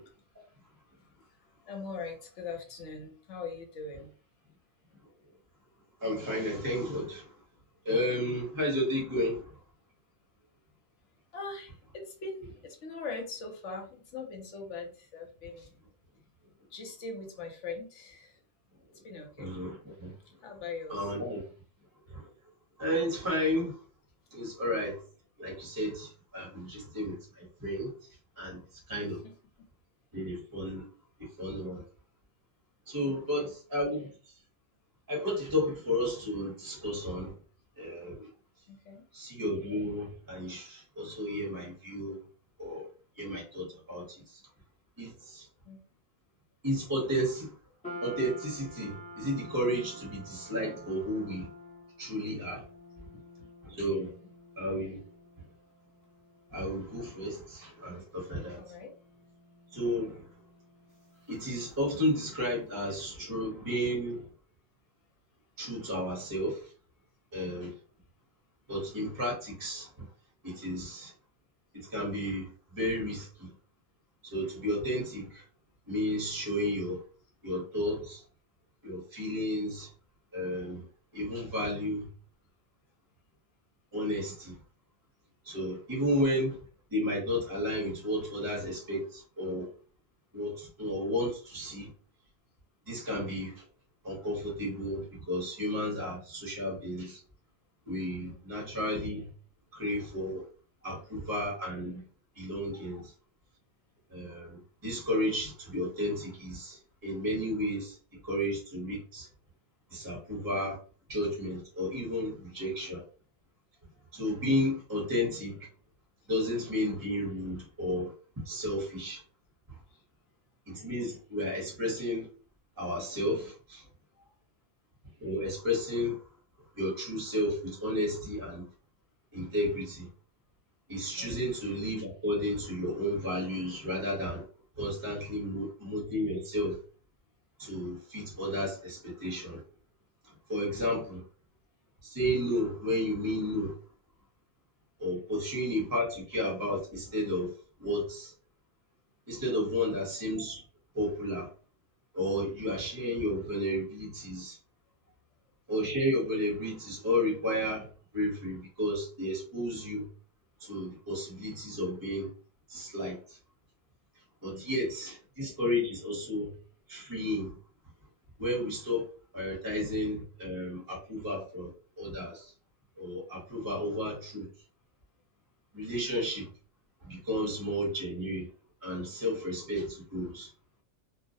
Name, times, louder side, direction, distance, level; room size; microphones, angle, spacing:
voice 1, 0.8-4.1 11.3-15.8 16.7-18.4 18.9-19.5 20.2-21.1 29.2-29.7 33.0-33.5 38.7-39.1 45.6-45.8 53.1-53.5 54.0-54.3 58.6-58.9 98.2-98.4 102.7-103.0 114.1-114.2 119.9-120.0 124.2-124.3 131.2-131.4 140.7-141.1 164.5-164.8, left 4 dB, 70° left, 0.9 m, -42 dB
voice 2, 6.0-7.3 7.8-9.5 19.4-20.1 20.9-21.4 22.1-22.3 22.8-23.8 24.3-25.0 25.4-27.9 28.4-28.6 28.9-29.2 30.1-30.9 31.2-31.8 32.9-34.1 35.1-37.3 37.8-38.3 39.1-42.2 42.6-42.9 43.2-44.4 45.0-45.5 46.6-47.5 48.0-51.5 52.0-52.6 53.6-54.1 54.6-55.0 56.5-58.6 59.7-60.3 61.3-64.3 65.6-66.7 67.3-67.7 68.7-70.1 70.4-71.1 71.7-73.5 74.2-75.4 75.9-77.0 77.4-78.2 78.8-79.9 80.3-80.9 81.1-82.1 83.9-84.5 85.4-86.6 86.9-89.7 90.3-91.9 92.9-93.6 94.0-97.2 97.9-99.3 99.7-100.4 100.8-102.0 102.4-103.1 104.1-108.0 108.2-109.3 109.9-110.8 111.1-113.0 114.1-115.7 116.3-119.2 119.7-119.8 120.7-122.3 122.8-123.8 125.2-126.2 126.7-128.7 129.3-130.1 130.9-134.4 134.8-136.8 137.6-139.6 140.2-141.2 142.0-143.7 145.0-147.5 147.8-148.3 149.3-150.6 150.9-151.5 152.1-154.6 155.7-157.9 158.1-160.1 160.6-162.3 162.7-163.4 164.4-166.5 166.9-167.6 168.4-169.0 169.3-171.7 172.0-172.5 173.0-174.5 175.7-176.5 177.0-178.5 178.8-180.5, left 1 dB, 20° right, 0.9 m, -32 dB
sound 1, 47.8-62.3, equal, 10° left, 0.5 m, -50 dB
2.3 x 2.0 x 2.6 m
omnidirectional pair, 1.3 m